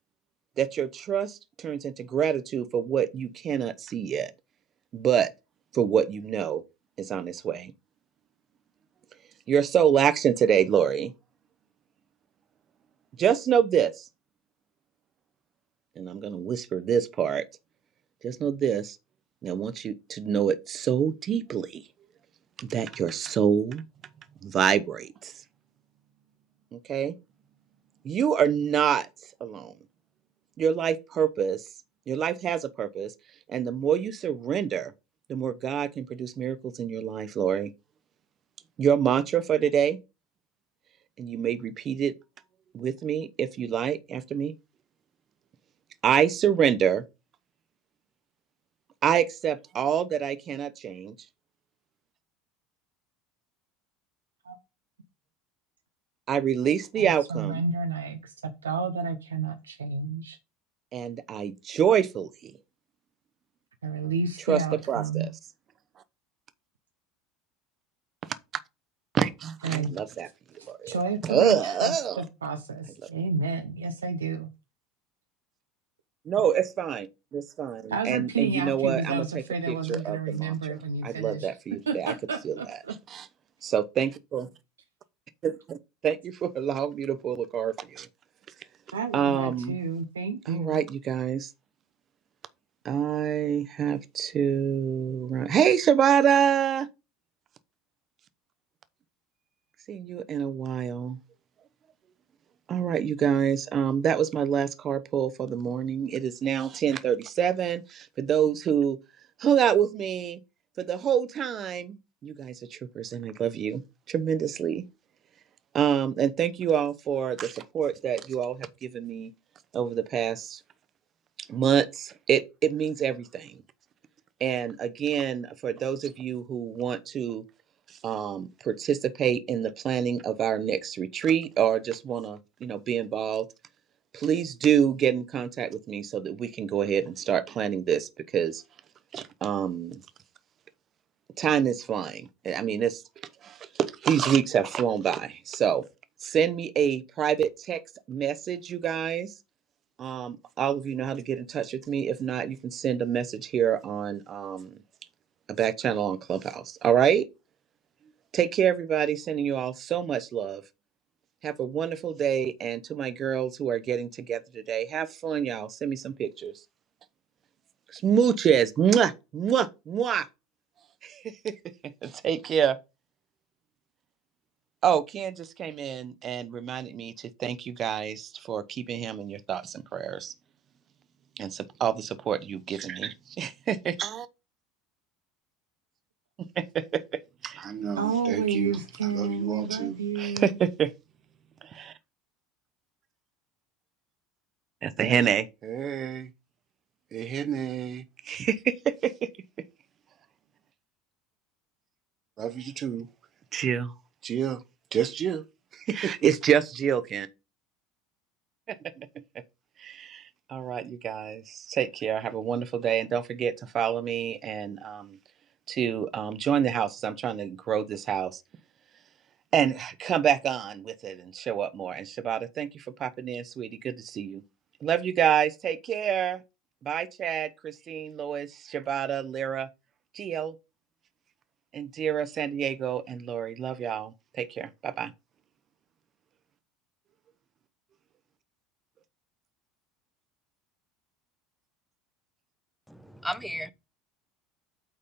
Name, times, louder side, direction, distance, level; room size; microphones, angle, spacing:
voice 1, 0.6-4.3 4.9-5.3 5.7-6.6 7.0-7.7 9.5-11.1 13.2-14.1 16.0-17.4 18.2-19.0 19.4-21.8 22.6-23.8 24.4-25.3 26.7-27.2 28.0-29.1 29.4-29.7 30.6-31.6 32.1-33.1 33.5-34.9 35.3-37.7 38.8-40.0 41.2-42.1 42.7-44.5 46.0-47.0 49.0-51.1 56.3-57.6 60.9-62.5 64.5-64.6 64.9-65.3 69.1-70.3 70.7-70.9 71.2-72.2 76.3-77.1 77.3-80.5 81.0-82.1 82.4-82.8 83.1-83.3 83.6-84.5 85.4-85.8 86.0-88.1 89.1-89.8 90.5-91.5 92.8-96.9 99.9-101.2 102.7-109.0 109.4-110.4 110.8-113.8 114.1-114.8 115.7-119.3 119.7-120.6 121.5-123.6 124.4-127.4 128.0-133.5 134.1-138.6 139.1-140.0 141.4-143.0 143.4-145.8 146.2-147.8 148.1-149.3 150.0-154.8 155.6-157.3 158.3-160.6 161.4-166.5 167.9-170.3 171.0-171.5 172.0-172.8 174.8-180.3 181.4-184.3 186.6-188.8 189.1-190.9 191.6-191.9 194.8-196.3 197.1-198.0 198.3-198.7 199.0-199.1 202.4-203.1 203.5-203.9 204.2-204.6 204.9-205.4 205.7-207.3 208.7-209.1 209.8-215.2 215.7-218.4 219.5-224.4 224.8-226.4 226.8-229.7 230.1-230.5 231.7-235.1, right 8 dB, 40° right, 0.9 m, -27 dB
voice 2, 57.0-60.4 63.8-65.3 69.6-69.9 70.6-74.5 77.9-81.5 81.9-82.9 88.9-90.8 188.0-190.6, right 5 dB, 85° right, 0.7 m, -30 dB
voice 3, 242.9-243.7, equal, ahead, 0.9 m, -34 dB
8.8 x 4.1 x 5.3 m
hypercardioid pair, 70°, 0 cm